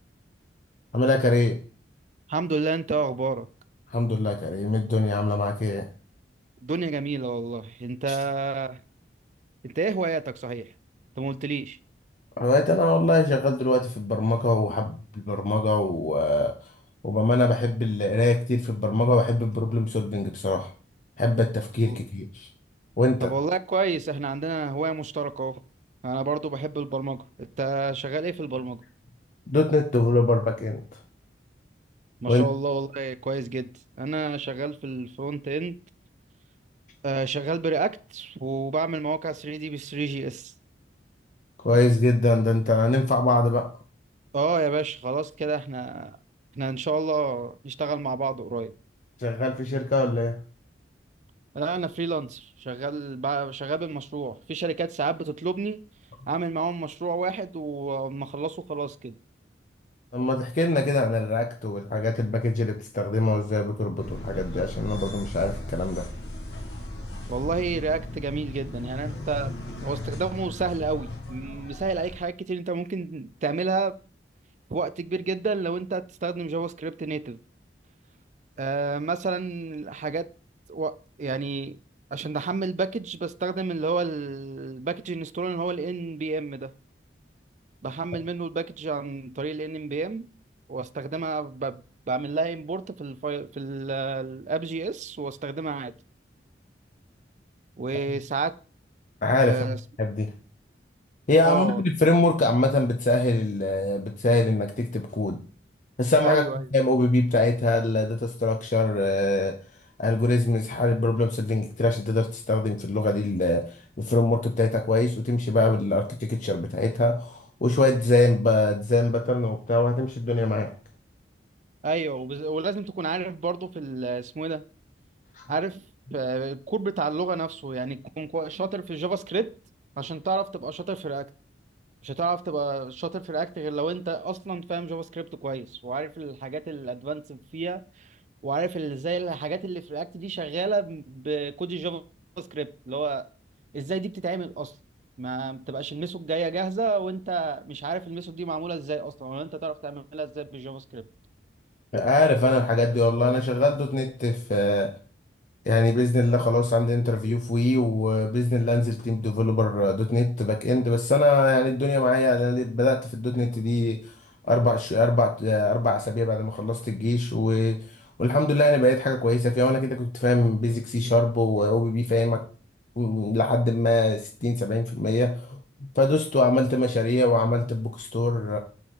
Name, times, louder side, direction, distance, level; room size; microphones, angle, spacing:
voice 1, 0.9-1.6 3.9-5.9 8.1-8.2 12.4-16.5 17.0-20.7 21.2-22.5 23.0-23.3 29.5-30.8 32.3-32.4 41.6-43.7 49.2-50.4 60.1-66.1 99.2-99.6 100.0-100.3 101.3-105.4 106.0-106.4 106.7-109.6 110.0-120.7 125.4-125.5 151.9-154.9 155.7-164.1 164.5-167.9 168.2-172.4 173.0-175.6 176.0-178.6, left 2 dB, 45° left, 0.7 m, -23 dB
voice 2, 2.3-3.5 6.6-8.8 9.6-10.7 11.2-11.8 21.9-22.0 23.2-25.6 26.0-28.8 32.2-33.7 34.0-35.8 37.0-40.5 44.3-46.2 46.6-48.7 51.5-55.8 56.3-59.1 67.3-69.5 69.8-74.0 74.7-77.4 78.6-80.3 80.7-81.8 82.1-86.7 87.8-90.3 90.7-91.8 92.1-95.9 97.8-98.6 99.4-99.8 101.4-101.8 106.2-106.6 121.8-124.6 125.5-125.8 126.1-129.5 130.0-131.3 132.0-137.8 138.4-142.0 142.4-143.3 143.7-144.7 145.2-151.0, right 4 dB, 40° right, 0.4 m, -29 dB
sound 1, 64.0-72.2, left 1 dB, 70° left, 2.4 m, -36 dB
10.0 x 4.3 x 4.7 m
head